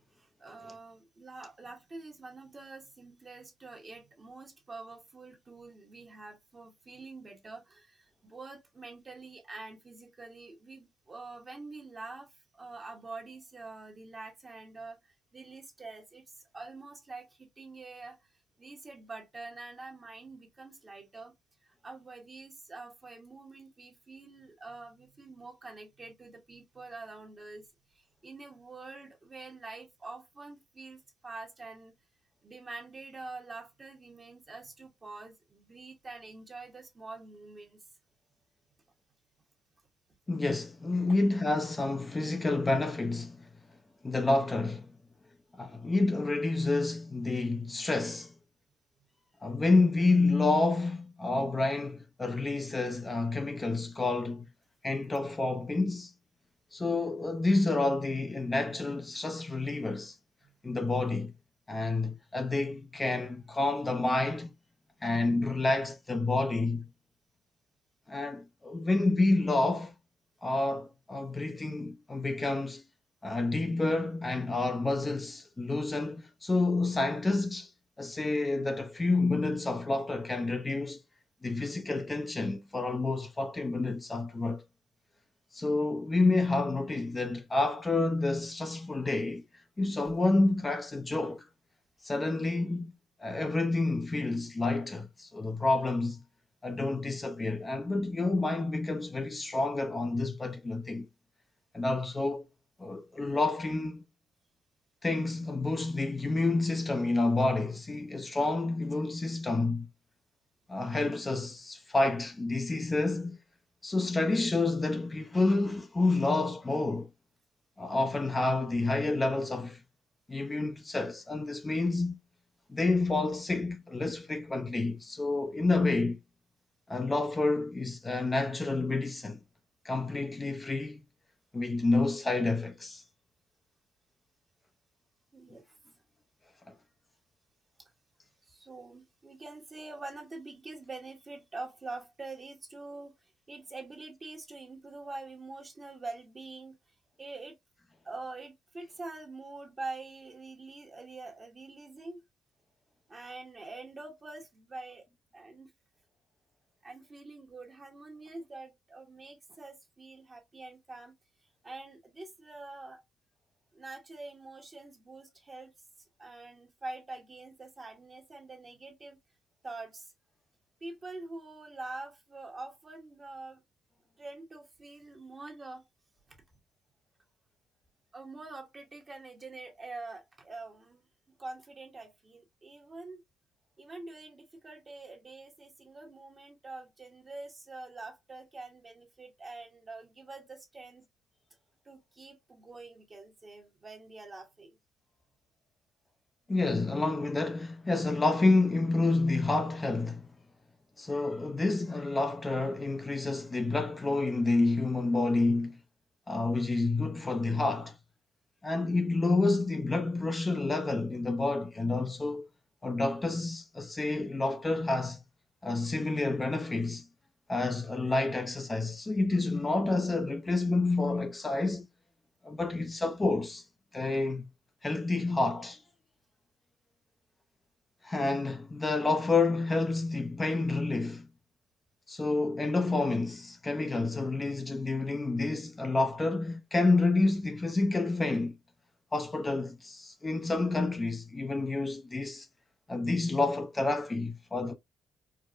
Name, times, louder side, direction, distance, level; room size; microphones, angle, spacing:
voice 1, 0.2-16.2 16.5-18.2 18.6-21.3 21.8-27.6 27.9-31.9 32.4-37.8 41.1-41.2 135.3-135.6 137.8-137.9 138.4-143.1 143.5-146.7 147.2-147.5 148.0-152.2 153.1-155.1 155.3-155.7 156.8-161.1 161.6-163.0 163.7-165.7 166.2-169.2 169.6-170.1 170.8-173.6 174.2-175.8 178.1-181.0 181.4-183.2 183.8-191.0 191.8-194.8, right 3 dB, 30° right, 1.0 m, -45 dB
voice 2, 40.3-43.5 44.0-44.9 45.6-48.3 49.4-54.5 54.8-56.1 56.7-60.1 60.6-61.3 61.7-64.5 65.0-66.9 68.1-69.9 70.4-72.8 73.2-77.7 78.0-81.0 81.4-84.6 85.5-89.4 89.8-91.5 92.0-92.9 93.2-96.2 96.6-101.1 101.7-102.5 102.8-104.0 105.0-109.9 110.7-113.4 113.8-117.1 117.8-119.8 120.3-122.2 122.7-126.2 126.9-129.4 129.8-131.0 131.5-133.0 196.5-200.3 201.0-205.8 206.3-207.9 208.6-212.5 212.8-215.2 215.6-217.1 217.5-221.9 222.4-223.6 223.9-224.5 224.8-225.8 228.0-231.3 232.1-238.5 239.1-242.5 242.9-244.7, left 3 dB, 20° left, 0.5 m, -29 dB
4.7 x 2.0 x 2.4 m
cardioid pair, 90°, 0 cm